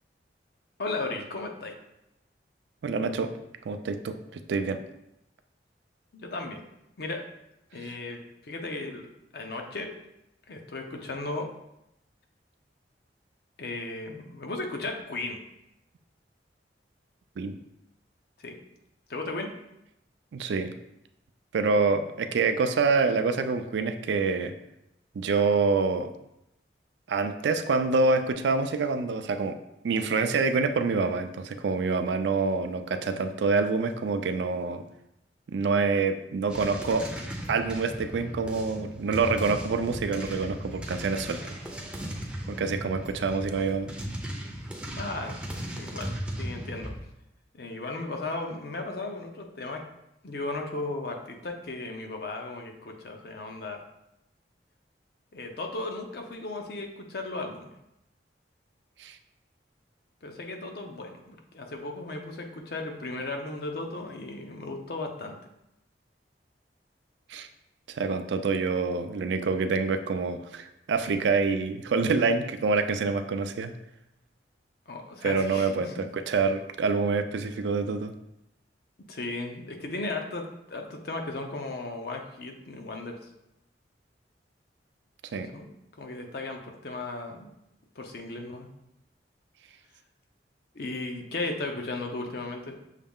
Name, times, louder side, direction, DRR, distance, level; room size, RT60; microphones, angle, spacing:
voice 1, 0.8-1.7 6.1-6.6 7.0-7.2 7.7-9.1 9.3-9.9 10.5-11.5 13.6-15.4 18.4-18.6 19.1-19.5 45.0-45.4 45.7-46.9 47.5-49.8 50.2-53.8 55.3-57.7 60.2-65.4 74.9-76.1 79.1-83.2 85.4-87.5 88.0-88.7 90.7-92.8, left 2 dB, 60° left, 3 dB, 0.6 m, -36 dB
voice 2, 2.8-3.3 3.7-4.8 7.8-7.9 17.4-17.6 20.3-20.7 21.5-24.5 25.2-26.1 27.1-29.6 29.8-34.8 35.5-37.0 37.5-41.4 42.5-43.9 59.0-59.2 67.3-67.5 67.9-73.7 75.2-78.1 85.3-85.5, right 4 dB, 75° right, 8 dB, 0.4 m, -26 dB
sound 1, 36.5-47.0, equal, 5° right, 0.5 m, -37 dB
6.3 x 2.3 x 3.6 m, 0.86 s
head